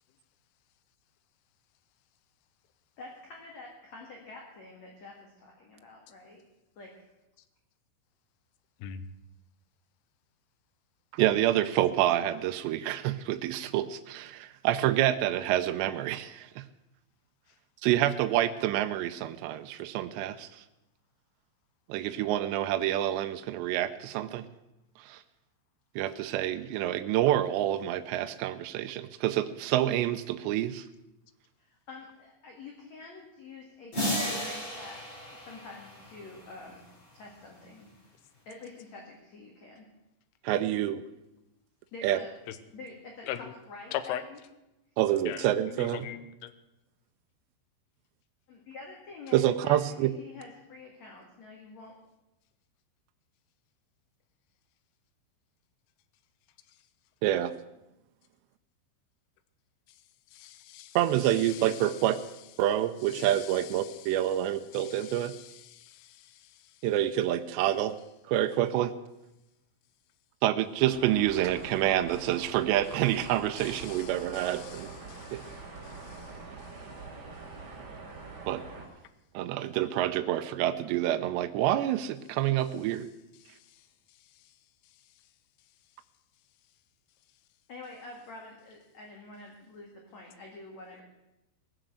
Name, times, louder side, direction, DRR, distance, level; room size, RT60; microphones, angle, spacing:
voice 1, 3.0-6.4 6.8-6.9 31.6-35.0 35.3-36.8 37.1-37.9 38.4-39.9 41.9-42.3 42.7-44.4 48.5-51.9 87.7-91.0, left 3 dB, 50° left, -1 dB, 2.4 m, -47 dB
voice 2, 11.1-16.6 17.8-20.6 21.9-24.5 25.0-25.2 26.0-30.8 40.4-41.0 42.0-42.2 45.0-46.0 49.3-50.1 57.2-57.5 61.0-62.2 62.6-65.3 66.8-68.0 68.3-68.9 70.4-74.9 75.3-75.4 78.5-78.6 79.3-83.1, right 12 dB, 80° right, 9 dB, 2.6 m, -27 dB
sound 1, 33.9-36.4, equal, 25° left, 5.7 m, -34 dB
voice 3, 43.9-44.2 45.3-46.5 60.3-62.2 63.1-64.3 64.7-66.9 73.6-76.7 83.4-83.9 84.2-84.5, left 11 dB, 75° left, 10 dB, 2.5 m, -43 dB
sound 2, 70.9-78.9, right 3 dB, 35° right, 2.1 m, -45 dB
19.5 x 7.7 x 8.1 m, 0.94 s
omnidirectional pair, 5.5 m